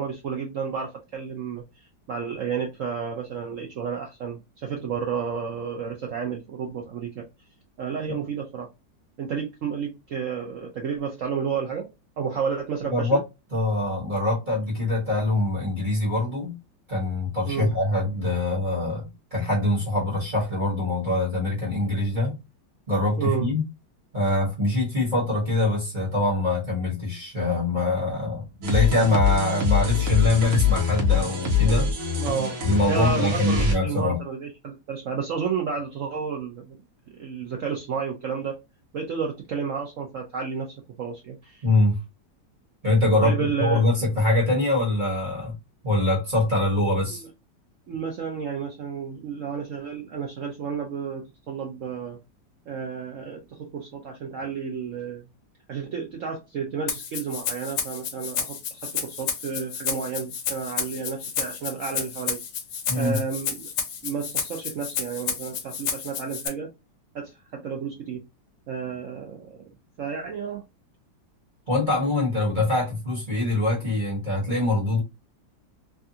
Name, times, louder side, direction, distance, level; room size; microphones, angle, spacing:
voice 1, 0.0-7.3 7.8-8.7 9.2-11.9 12.2-13.2 17.5-17.7 23.2-23.5 32.2-32.5 32.9-36.8 37.2-38.6 38.9-41.6 43.2-43.9 47.1-47.2 47.9-52.2 52.7-55.2 55.7-62.4 62.9-63.7 64.0-66.7 67.1-68.2 68.7-69.6 70.0-70.6, right 6 dB, 80° right, 0.7 m, -31 dB
voice 2, 12.9-13.2 13.5-16.6 16.9-22.3 22.9-23.6 24.1-31.9 32.6-34.2 41.6-42.0 42.8-45.5 45.8-47.2 62.9-63.2 71.7-75.0, left 2 dB, 30° right, 1.1 m, -24 dB
sound 1, 28.6-33.7, left 6 dB, 55° right, 1.1 m, -24 dB
Rattle (instrument), 56.9-66.5, left 7 dB, 75° left, 1.3 m, -31 dB
3.4 x 2.4 x 2.6 m
omnidirectional pair, 2.1 m